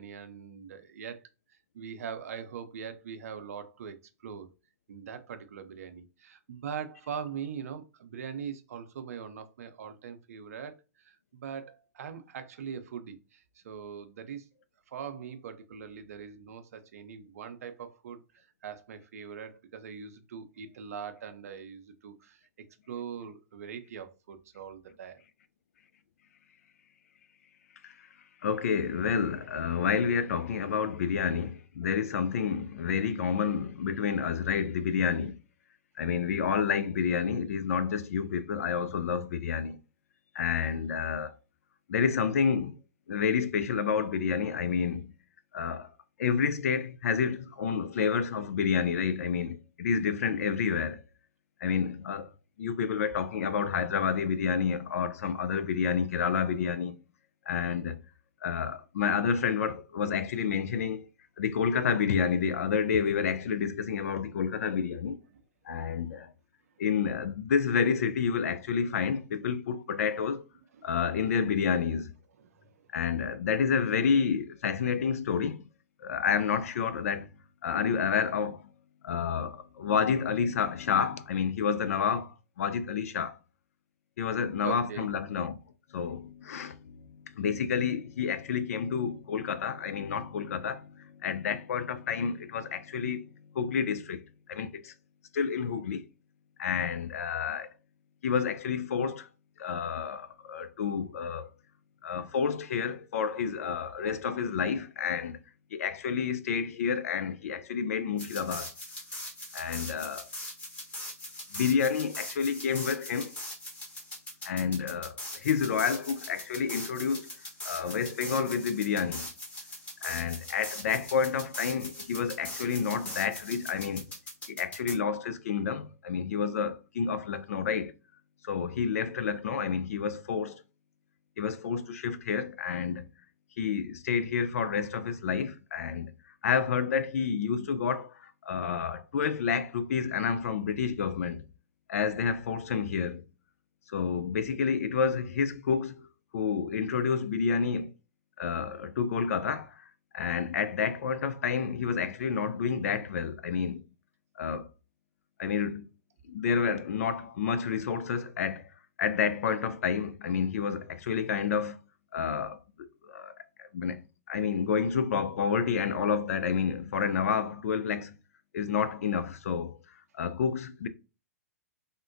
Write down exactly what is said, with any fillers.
and yet we have I hope yet we have a lot to explore in that particular biryani. But for me, you know, biryani is also my one of my all time favorite. But I'm actually a foodie, so that is, for me particularly, there is no such any one type of food as my favorite, because I used to eat a lot and I used to explore a variety of foods all the time. Okay, well, uh, while we are talking about biryani, there is something very common between us, right? The biryani. I mean, we all like biryani. It is not just you people. I also love biryani. And uh, there is something very special about biryani. I mean, uh, every state has its own flavors of biryani, right? I mean, it is different everywhere. I mean, uh, you people were talking about Hyderabadi biryani or some other biryani, Kerala biryani, and uh, my other friend was, was actually mentioning the Kolkata biryani. The other day we were actually discussing about the Kolkata biryani, and uh, in uh, this very city you will actually find people put potatoes uh, in their biryanis, and uh, that is a very fascinating story. Uh, I am not sure that uh, are you aware of uh, Wajid Ali Sa- Shah? I mean, he was the Nawab Wajid Ali Shah. He was a Nawab from Okay. Lucknow. So basically, he actually came to Kolkata. I mean, not Kolkata. At that point of time, it was actually Hooghly district. I mean, it's still in Hooghly, and uh, he was actually forced uh, to uh, uh, forced here for his uh, rest of his life, and he actually stayed here, and he actually made Murshidabad, and uh, biryani actually came with him, and uh, his royal cooks actually introduced uh, West Bengal with the biryani. And at that point of time, he was actually not that rich. I mean, he actually lost his kingdom. I mean, he was the king of Lucknow, right? So he left Lucknow. I mean, he was forced. He was forced to shift here, and he stayed here for rest of his life. And I have heard that he used to got uh, twelve lakh rupees annum from British government, as they have forced him here. So basically, it was his cooks who introduced biryani uh, to Kolkata, and at that point of time, he was actually not doing that well. I mean, uh, I mean, there were not much resources at at that point of time. I mean, he was actually kind of, uh, uh, I mean, going through po- poverty and all of that. I mean, for a Nawab, twelve lakhs is not enough. So, uh, cooks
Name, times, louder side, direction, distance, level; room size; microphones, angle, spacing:
voice 1, 0.0-4.0 4.2-4.5 4.9-14.5 14.9-25.2 65.3-65.4 70.8-70.9 72.4-72.8 84.6-85.1, right 7 dB, 65° right, 0.5 m, -42 dB
voice 2, 28.4-35.4 36.0-39.8 40.3-41.3 41.9-42.8 43.1-45.1 45.5-45.9 46.2-51.0 51.6-52.3 52.6-57.0 57.5-58.0 58.4-61.1 61.4-65.2 65.7-66.3 66.8-70.4 70.8-72.1 72.9-75.7 76.0-77.3 77.6-78.6 79.0-83.4 84.2-85.6 85.9-93.2 93.5-94.2 94.5-94.9 95.3-96.0 96.6-97.7 98.2-99.3 99.6-101.5 102.0-105.4 105.7-108.7 109.5-110.3 111.5-113.3 114.4-117.3 117.7-119.3 120.0-124.0 124.5-127.9 128.4-130.6 131.4-133.1 133.6-136.1 136.4-141.4 141.9-143.2 143.9-146.0 146.3-147.9 148.4-149.8 150.1-153.8 154.4-154.7 155.4-155.9 156.3-158.7 159.0-161.8 162.1-162.6 163.1-168.2 168.5-169.8 170.1-170.9, left 6 dB, 65° left, 0.4 m, -29 dB
sound 1, 108.2-124.9, left 1 dB, 15° left, 1.0 m, -41 dB
3.5 x 2.1 x 2.6 m
hypercardioid pair, 115°, 9 cm